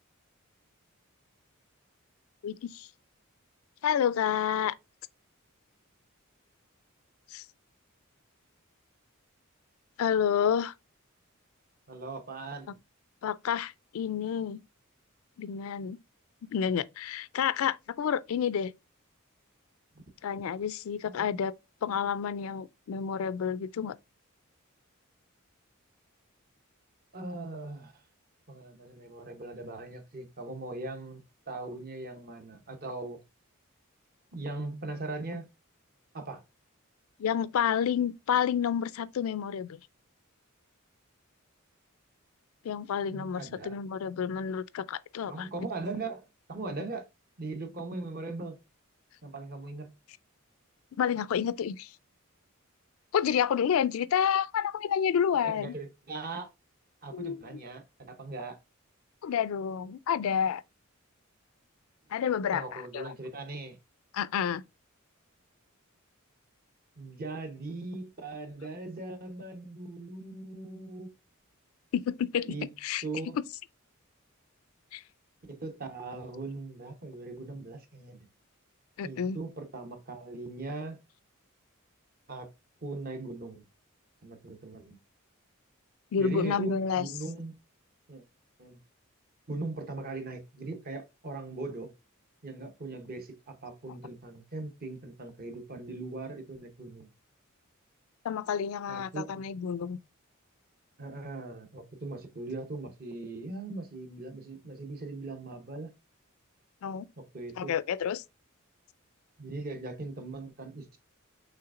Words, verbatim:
Widih. Halo, Kak. Halo, Halo, apaan? apakah ini dengan enggak enggak. Kak, Kak, aku ber- ini deh tanya aja sih, Kak ada pengalaman yang memorable gitu nggak? Ah, pengalaman memorable ada banyak sih. Kamu mau yang tahunya yang mana? Atau yang penasarannya apa? Yang paling paling nomor satu memorable. Yang paling Hmm, nomor satu ada. memorable menurut Kakak itu Kamu, apa? kamu ada nggak? Kamu ada nggak di hidup kamu yang memorable? Yang paling kamu ingat? Paling aku ingat tuh ini. Kok jadi aku dulu yang cerita? Kan aku nanya Eh, duluan. nggak cerita. Aku cuma nanya, ada apa enggak? Udah dong, ada. Ada Yang beberapa. aku duluan cerita nih. Uh-uh. Jadi pada zaman dulu itu itu tahun berapa? dua ribu enam belas kayaknya deh. Itu Mm-mm. pertama kalinya aku naik gunung sama teman-teman. Jadi ini tuh dua ribu enam belas. gunung hmm, gunung pertama kali naik. Jadi kayak orang bodoh yang nggak punya basic apapun tentang camping, tentang kehidupan di luar itu naik gunung. Pertama kalinya kakak Aku naik gunung. ah, waktu itu masih kuliah tuh masih ya masih bilang masih masih bisa dibilang maba lah Oh, waktu itu. oke oke terus. Jadi diajakin teman kan, "Ih,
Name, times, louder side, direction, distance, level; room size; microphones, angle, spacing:
voice 1, 2.4-2.9 3.8-4.7 7.3-7.4 10.0-10.7 13.2-14.6 15.4-16.0 16.5-18.7 20.2-21.5 21.8-24.0 37.2-39.8 42.6-45.5 51.0-51.9 53.1-55.7 57.1-57.6 59.2-60.6 62.1-63.1 64.1-64.6 71.9-72.6 72.8-73.0 74.9-75.0 79.0-79.4 86.1-87.0 98.2-100.0 106.8-107.1 107.6-108.2, left 8 dB, 75° left, 0.4 m, -29 dB
voice 2, 11.9-12.7 21.0-21.3 27.1-28.0 28.5-31.2 31.5-33.2 34.3-35.5 36.1-36.4 43.1-43.8 45.3-47.1 47.4-48.6 49.2-49.9 55.4-56.5 57.0-58.6 62.5-63.8 67.0-71.1 72.4-72.7 73.0-73.4 75.5-78.2 79.0-81.0 82.3-82.5 82.8-83.6 84.2-85.0 86.2-87.6 88.1-88.2 88.6-88.8 89.5-91.9 92.4-97.1 98.9-99.4 101.0-105.9 107.2-107.7 109.4-111.0, right 2 dB, 45° right, 0.9 m, -39 dB
5.6 x 3.5 x 2.5 m
head